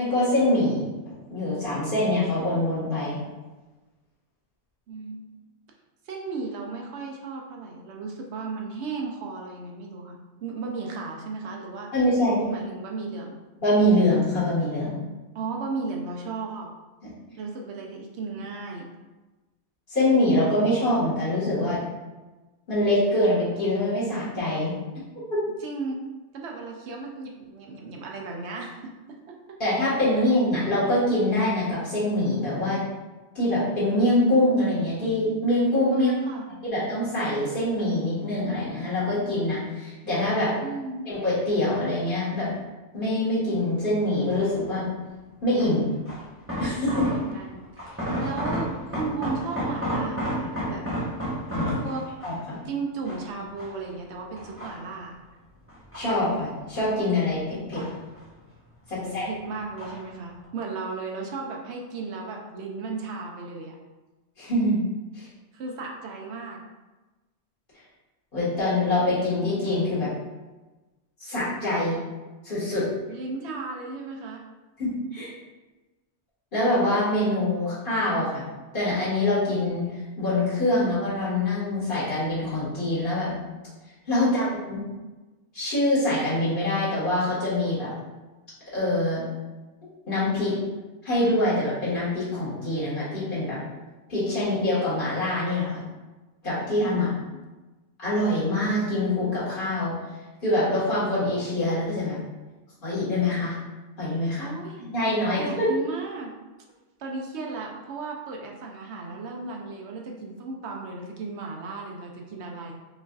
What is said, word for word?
แล้วก็เส้นหมี่อยู่สามเส้นเนี่ยเขาวนๆไปเส้นหมี่เราไม่ค่อยชอบเท่าไหร่เรารู้สึกว่ามันแห้งคอเรายังไงไม่รู้ค่ะบะหมี่ขาวใช่ไหมคะหรือว่าไม่ใช่หมายถึงบะหมี่เหลืองบะหมี่เหลืองค่ะบะหมี่เหลืองอ๋อบะหมี่เหลืองเราชอบเรารู้สึกเป็นอะไรที่กินง่ายเส้นหมี่เราก็ไม่ชอบเหมือนกันรู้สึกว่ามันเล็กเกินไปกินแล้วมันไม่สะใจจริงแล้วแบบเวลาเคี้ยวมันหยิบหยิบหยิบหยิบอะไรแบบเนี้ยแต่ถ้าเป็นเมี่ยงอ่ะเราก็กินได้นะกับเส้นหมี่แบบว่าที่แบบเป็นเมี่ยงกุ้งอะไรเงี้ยที่เมี่ยงกุ้งเมี่ยงที่แบบต้องใส่เส้นหมี่นิดนึงอะไรนะเราก็กินนะแต่ถ้าแบบเป็นก๋วยเตี๋ยวอะไรเงี้ยแบบไม่ไม่กินเส้นหมี่รู้สึกว่าไม่อิ่มแล้วคุณพงษ์ชอบหม่าล่าแบบพวกจิ้มจุ่มชาบูอะไรเงี้ยแต่ว่าเป็นซุปหม่าล่าชอบค่ะชอบกินอะไรเผ็ดๆแซ่บๆมากเลยใช่ไหมคะเหมือนเราเลยเราชอบแบบให้กินแล้วแบบลิ้นมันชาไปเลยอ่ะคือสะใจมากเวลาตอนเราไปกินที่จีนคือแบบสะใจสุดๆลิ้นชาเลยใช่ไหมคะแล้วแบบว่าเมนูข้าวอะค่ะแต่อันนี้เรากินบนเครื่องแล้วก็เรานั่งสายการบินของจีนแล้วแบบเราจำชื่อสายการบินไม่ได้แต่ว่าเขาจะมีแบบเออน้ำพริกให้ด้วยแต่แบบเป็นน้ำพริกของจีนนะคะที่เป็นแบบพริกชนิดเดียวกับหม่าล่านี่แหละค่ะกับที่ทำมาอร่อยมากกินคู่กับข้าวคือแบบเราความคนเอเชียแล้วก็จะแบบขออีกได้ไหมคะขออีกได้ไหมคะใจน้อยอยากกินมากตอนนี้เครียดละเพราะว่าเปิดแอปสั่งอาหารแล้วเริ่มลังเลว่าเราจะกินส้มตำหรือเราจะกินหม่าล่าหรือเราจะกินอะไร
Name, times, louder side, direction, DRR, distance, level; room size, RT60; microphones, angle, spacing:
voice 1, 0.0-3.2 11.9-12.4 13.6-15.0 19.9-21.8 22.7-24.7 29.6-32.8 33.4-36.1 36.6-40.5 41.1-42.5 42.9-44.9 45.4-45.9 46.6-47.1 51.5-51.7 52.2-52.6 55.9-57.8 58.9-59.3 64.4-64.8 65.1-65.3 68.3-70.1 71.2-72.0 72.4-72.9 74.8-75.3 76.5-78.4 78.7-79.8 80.2-83.3 84.1-84.8 85.5-87.9 88.7-89.2 90.1-90.5 91.0-93.6 94.1-95.8 96.4-97.1 98.0-99.9 100.4-102.2 102.8-103.5 104.0-104.5 104.8-105.7, left 1 dB, 50° left, -10 dB, 1.8 m, -24 dB
voice 2, 4.9-5.5 6.1-11.9 12.3-13.4 15.3-16.7 17.3-18.9 25.6-26.0 26.3-28.8 30.2-30.3 35.9-36.5 40.6-41.1 46.9-47.6 47.9-50.8 51.8-52.1 52.6-55.2 58.9-63.7 65.5-66.6 73.1-74.4 84.2-84.4 96.9-97.4 104.4-104.8 105.4-106.3 107.0-112.7, right 4 dB, 75° right, 0 dB, 0.9 m, -35 dB
sound 1, 44.3-44.7 45.6-47.5 47.8-52.6 53.1-53.9 54.4-55.2 55.7-57.0 57.3-58.5 58.7-59.4 59.8-60.1 60.4-60.5, equal, 10° right, 1.1 m, -32 dB
5.1 x 2.5 x 2.4 m, 1.2 s
omnidirectional pair, 1.2 m